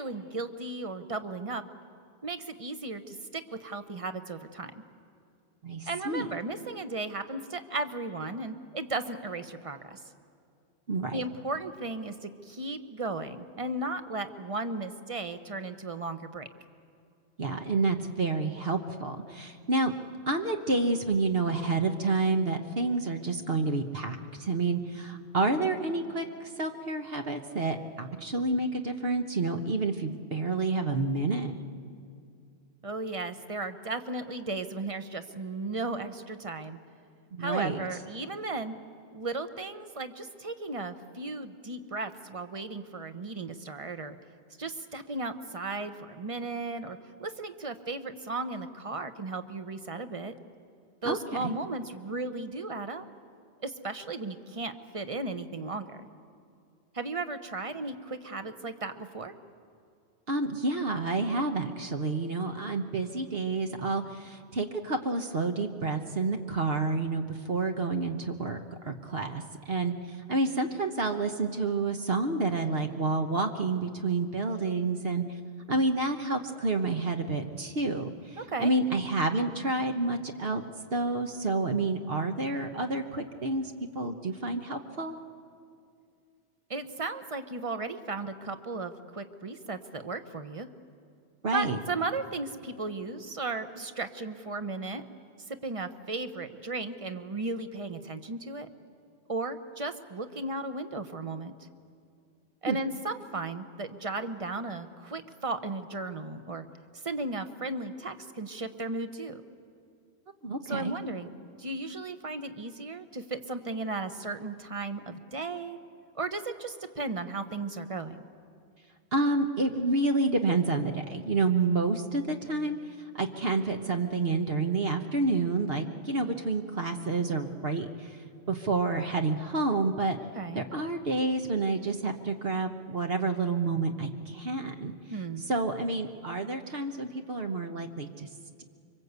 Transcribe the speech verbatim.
feeling guilty or doubling up makes it easier to stick with healthy habits over time. I And remember, see. missing a day happens to everyone and it doesn't erase your progress. The Right. important thing is to keep going and not let one missed day turn into a longer break. Yeah, and that's very helpful. Now, on the days when you know ahead of time that things are just going to be packed, I mean, are there any quick self care habits that actually make a difference? You know, even if you barely have a minute? Oh, yes, there are definitely days when there's just no extra time. Right. However, even then, little things like just taking a few deep breaths while waiting for a meeting to start, or just stepping outside for a minute, or listening to a favorite song in the car can help you reset a bit. Those small Okay. moments really do add up, especially when you can't fit in anything longer. Have you ever tried any quick habits like that before? Um, yeah, I have actually. You know, on busy days, I'll take a couple of slow, deep breaths in the car, you know, before going into work or class. And I mean, sometimes I'll listen to a song that I like while walking between buildings. And I mean, that helps clear my head a bit too. I Okay. mean, I haven't tried much else though. So, I mean, are there other quick things people do find helpful? It sounds like you've already found a couple of quick resets that work for you. But Right. some other things people use are stretching for a minute, sipping a favorite drink and really paying attention to it, or just looking out a window for a moment. And then Hmm. some find that jotting down a quick thought in a journal or sending a friendly text can shift their mood too. Oh, So I'm okay. wondering, do you usually find it easier to fit something in at a certain time of day, or does it just depend on how things are going? Um, it really depends on the day. You know, most of the time, I can fit something in during the afternoon, like, you know, between classes or right before heading home. But Okay. there are days when I just have to grab whatever little moment I can. Hmm. So, I mean, are there times when people are more likely to stick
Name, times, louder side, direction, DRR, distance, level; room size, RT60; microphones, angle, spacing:
voice 1, 0.0-1.6 2.2-4.7 5.9-10.0 11.1-16.5 32.8-36.8 37.4-38.8 39.1-44.2 44.6-50.3 51.0-53.1 53.6-56.1 56.9-59.3 78.4-78.7 86.7-90.7 91.5-95.0 95.5-98.7 99.3-101.6 102.6-106.6 106.9-109.4 110.7-111.3 111.6-115.8 116.1-118.2 130.3-130.6 135.1-135.4, right 3 dB, 30° right, 9 dB, 1.0 m, -35 dB
voice 2, 5.6-6.3 10.9-11.2 17.4-19.9 20.3-31.6 37.3-37.8 51.0-51.6 60.3-75.4 75.7-80.6 80.9-85.2 91.4-91.8 102.7-102.8 110.4-111.0 119.1-122.8 123.1-128.2 128.5-130.2 130.5-134.9 135.5-138.3, right 3 dB, 50° right, 5 dB, 1.2 m, -29 dB
25.5 x 24.0 x 8.1 m, 2.4 s
omnidirectional pair, 1.3 m